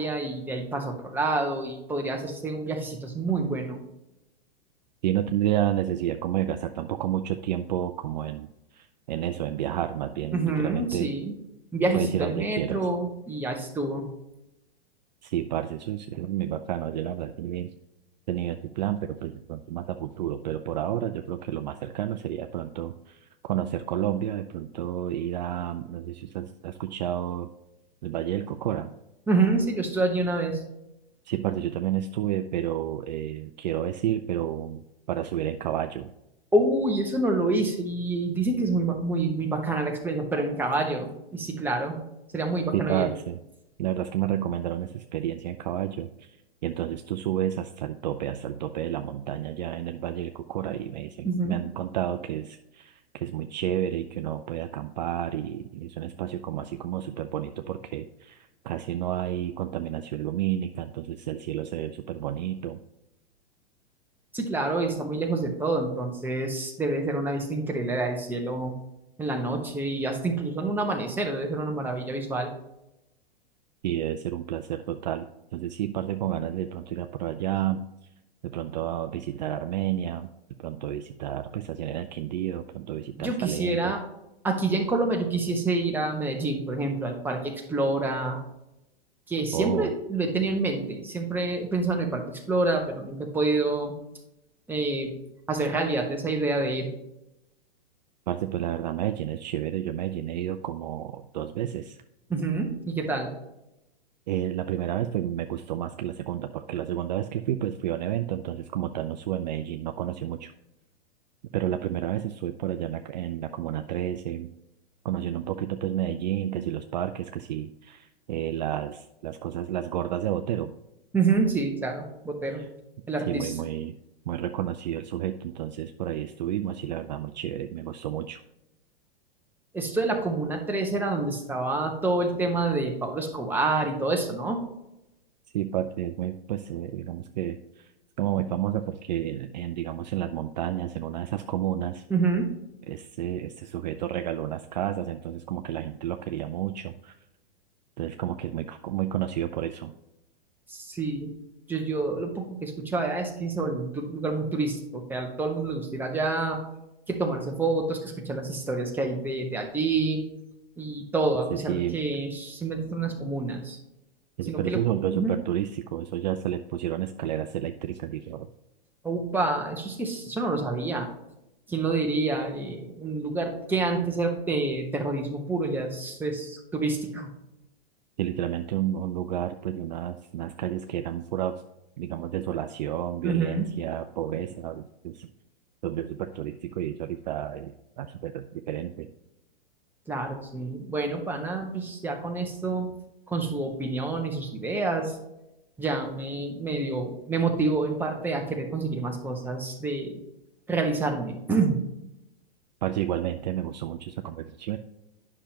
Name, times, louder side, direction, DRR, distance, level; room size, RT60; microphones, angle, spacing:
voice 1, 0.0-3.8 10.3-11.3 11.7-14.1 29.3-30.6 36.5-42.0 42.3-43.1 51.2-51.6 64.3-68.7 69.2-72.5 83.2-84.0 84.4-88.4 89.3-93.9 94.7-95.1 95.5-96.9 102.3-103.3 121.1-122.6 123.1-123.5 129.7-134.6 142.1-142.5 150.7-151.3 151.7-156.6 157.1-160.2 160.8-163.8 164.5-164.8 165.1-165.3 169.0-171.1 171.7-177.3 183.2-183.7 190.1-192.9 193.3-195.2 195.8-200.2 200.7-201.8, right 3 dB, 5° right, 2 dB, 1.0 m, -27 dB
voice 2, 5.0-11.1 11.9-12.8 15.2-17.7 18.3-27.5 28.0-28.9 31.3-36.1 42.7-43.4 43.8-46.4 46.6-62.8 73.8-77.8 78.4-80.3 80.6-83.9 89.5-89.9 98.3-102.0 104.3-110.5 111.5-114.5 115.0-120.8 122.6-122.7 123.3-124.0 124.3-128.4 135.5-137.9 138.2-142.0 142.9-147.1 148.0-149.9 161.5-162.0 164.4-168.5 178.2-181.5 182.0-185.3 185.8-189.1 202.8-204.8, right 12 dB, 45° right, 7 dB, 0.4 m, -30 dB
9.8 x 5.9 x 2.9 m, 0.90 s
figure-of-eight pair, 110°, 31 cm